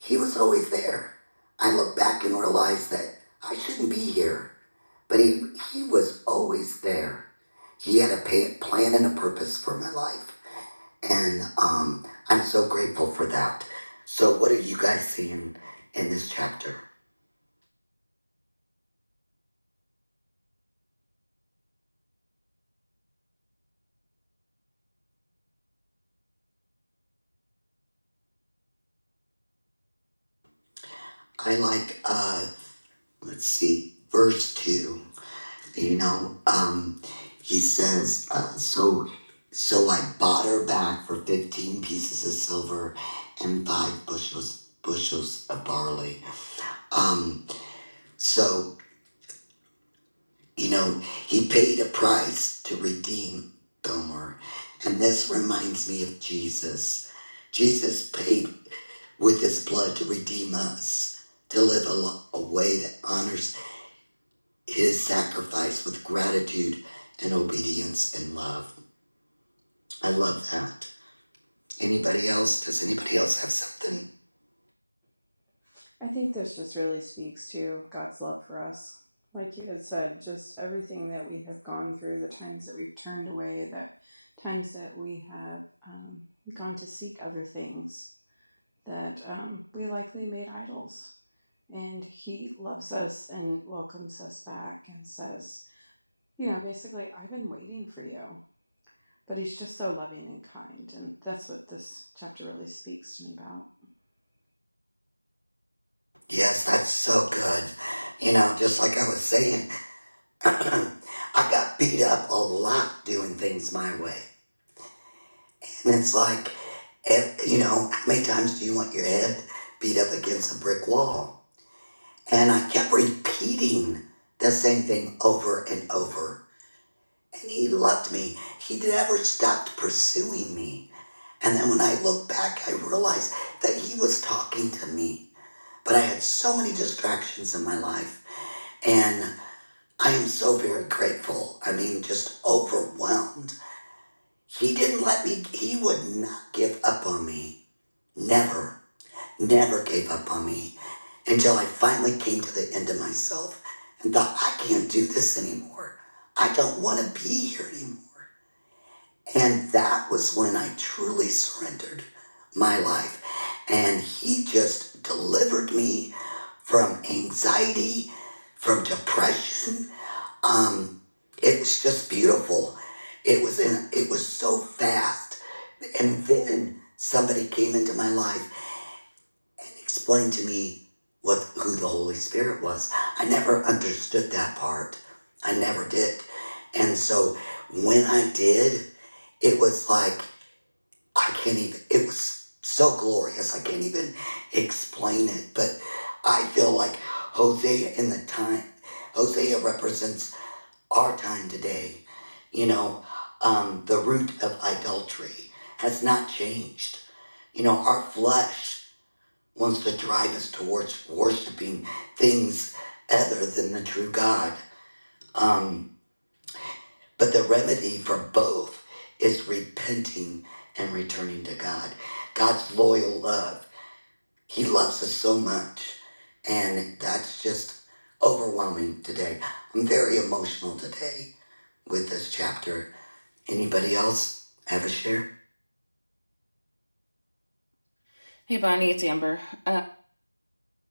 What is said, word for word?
He was always there. I look back and realize that I shouldn't be here, but he, he was always there. He had a pay, plan and a purpose for my life, and um, I'm so grateful for that. So what are you guys seeing in this chapter? I like, uh, let's see, verse two, you know, um, he says, uh, so, so I bought her back for fifteen pieces of silver and five bushels, bushels of barley. Um, so, you know, he paid a price to redeem Gomer. And this reminds me of Jesus. Jesus paid with his blood to redeem us, to live a, a way that honors his sacrifice with gratitude and obedience and love. I love that. Anybody else? Does anybody else have something? I think this just really speaks to God's love for us. Like you had said, just everything that we have gone through, the times that we've turned away, that times that we have um, gone to seek other things, that um, we likely made idols. And he loves us and welcomes us back and says, you know, basically, I've been waiting for you. But he's just so loving and kind. And that's what this chapter really speaks to me about. Yes, that's so good. You know, just like I was saying, I got beat up a lot doing things my way. And it's like, you know, how many times do you want your head beat up against a brick wall? And I kept repeating the same thing over and over. And he loved me. He never stopped pursuing me. And then when I look back, I realized that he was talking to me. But I had so many distractions in my life. And I am so very grateful. I mean, just overwhelmed. He didn't let me, he would not give up on me. Never, never gave up on me. Until I finally came to the end of myself and thought, I can't do this anymore. I don't want to be here anymore. And that was when I truly surrendered my life. And he just delivered me from anxiety, from depression. Um, it was just beautiful. It was in, it was so fast. And then somebody came into my life and explained to me what who the Holy Spirit was. I never understood that part. I never did. And so when I did, it was like, I can't even, it was so glorious, I can't even explain it. But I feel like Hosea in the time, Hosea represents our time today. You know, um, the root of idolatry has not changed. You know, our flesh wants to drive us towards worshiping things other than the true God. Um, but the remedy for both is repenting and returning to God. God's loyal love. He loves us so much. And that's just overwhelming today. I'm very emotional today with this chapter. Anybody else have a share? Hey Bonnie, it's Amber. Uh,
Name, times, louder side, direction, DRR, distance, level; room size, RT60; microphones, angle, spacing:
voice 1, 0.0-1.1 1.6-3.1 3.4-4.5 5.1-7.2 7.6-16.8 30.8-32.7 33.2-33.8 34.1-39.2 39.5-44.5 44.8-48.7 50.6-53.4 53.8-61.1 61.5-63.9 64.7-68.7 70.0-70.7 71.8-74.1 106.3-110.0 110.4-114.2 114.8-114.9 115.6-121.3 122.3-124.0 124.4-126.4 127.3-139.6 140.0-144.0 144.5-147.5 148.2-148.7 149.1-158.2 158.8-159.0 159.3-162.3 162.5-170.9 171.4-176.7 177.0-179.0 179.6-180.7 181.2-185.2 185.4-190.3 191.1-192.4 192.6-200.6 200.9-208.8 209.6-214.8 215.3-215.8 216.5-216.8 217.2-223.9 224.5-226.1 226.4-227.6 228.2-231.2 231.9-233.2 233.5-234.3 234.7-235.2, equal, 70° right, -3 dB, 2.9 m, -26 dB
voice 2, 75.7-78.9 79.3-88.0 88.9-91.1 91.7-95.9 96.4-98.4 99.3-103.6, equal, ahead, -15 dB, 0.4 m, -36 dB
voice 3, 238.2-239.8, equal, 60° left, 2 dB, 0.9 m, -26 dB
6.8 x 4.6 x 6.0 m, 0.43 s
figure-of-eight pair, 175°, 0 cm